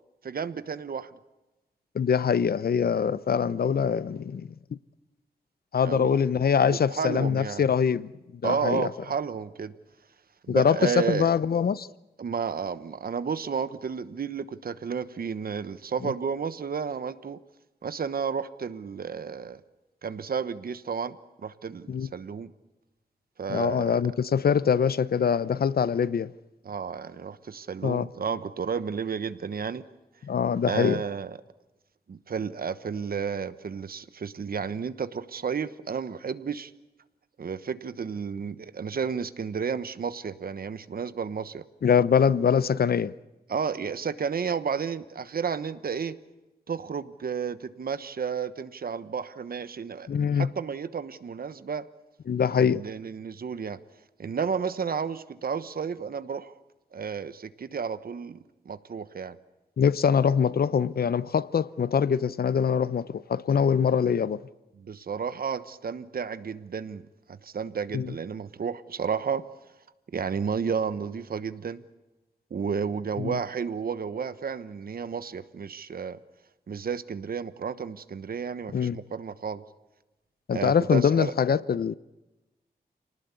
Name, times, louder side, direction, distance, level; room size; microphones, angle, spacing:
voice 1, 0.2-1.1 5.8-6.2 6.7-7.7 8.4-9.7 10.4-11.3 12.2-17.4 17.8-19.6 20.0-22.5 23.4-24.0 26.6-29.8 30.7-31.4 32.1-36.7 37.4-41.6 43.5-46.2 46.7-51.9 52.6-53.8 54.2-56.5 56.9-58.4 58.6-59.4 64.8-69.4 70.1-71.8 72.5-76.2 76.7-79.6 80.5-81.3, right 6 dB, 65° right, 1.1 m, -32 dB
voice 2, 1.9-4.5 5.7-8.1 8.4-8.9 10.5-11.9 16.0-16.1 21.9-22.1 23.5-26.3 27.8-28.1 30.3-31.0 41.8-43.1 50.1-50.5 52.3-52.8 59.8-64.4 67.9-68.1 73.2-73.4 78.7-79.0 80.5-82.0, left 7 dB, 70° left, 0.8 m, -24 dB
28.5 x 19.0 x 8.4 m
wide cardioid pair, 135°, 16 cm